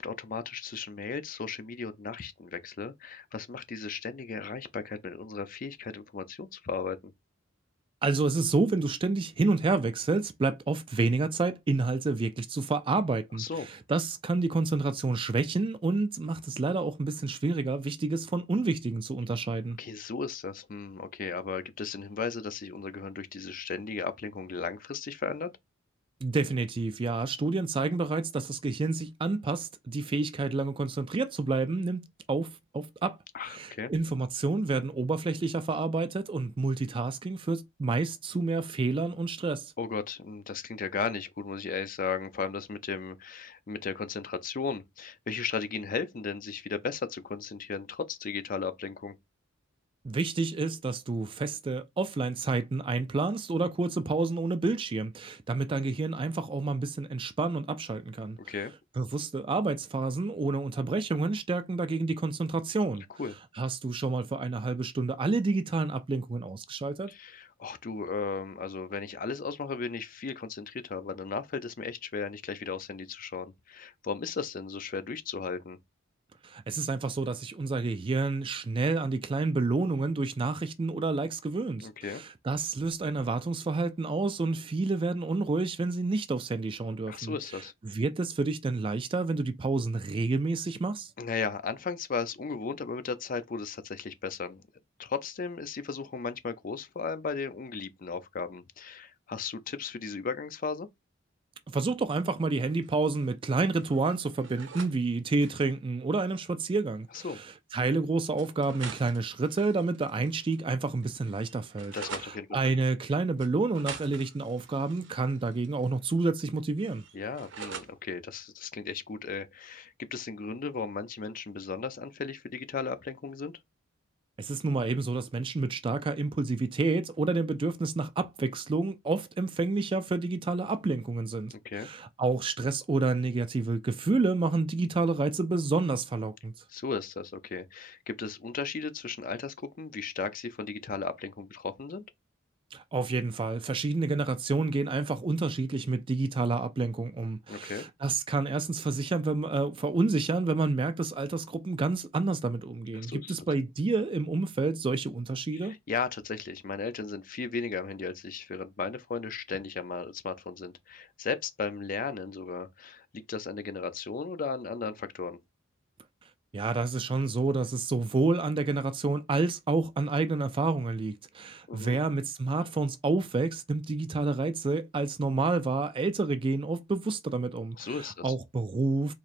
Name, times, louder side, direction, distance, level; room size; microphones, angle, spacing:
voice 1, 0.0-7.1 13.3-13.7 19.8-25.5 33.3-33.9 39.8-49.1 58.5-58.7 63.2-63.3 67.1-75.8 81.8-82.2 87.1-87.7 91.2-94.6 95.0-100.9 107.2-107.4 111.9-112.7 117.1-123.5 131.5-131.9 136.7-142.0 147.5-147.8 152.9-153.3 155.5-165.4 171.7-172.0 177.8-178.3, left 5 dB, 45° left, 0.4 m, -36 dB
voice 2, 8.0-19.8 26.2-33.2 33.5-39.7 50.0-58.4 59.0-63.0 63.6-67.1 76.4-87.4 87.9-91.1 101.7-107.5 107.7-117.0 124.4-136.5 142.7-155.7 166.5-179.1, right 3 dB, 25° right, 0.3 m, -29 dB
sound 1, 102.8-103.5 103.7-105.0 105.3-105.7 106.8-106.9 107.3-107.4 108.4-110.6 110.9-112.3 113.4-116.2 116.4-117.9, right 6 dB, 65° right, 0.7 m, -45 dB
4.3 x 3.0 x 2.4 m
head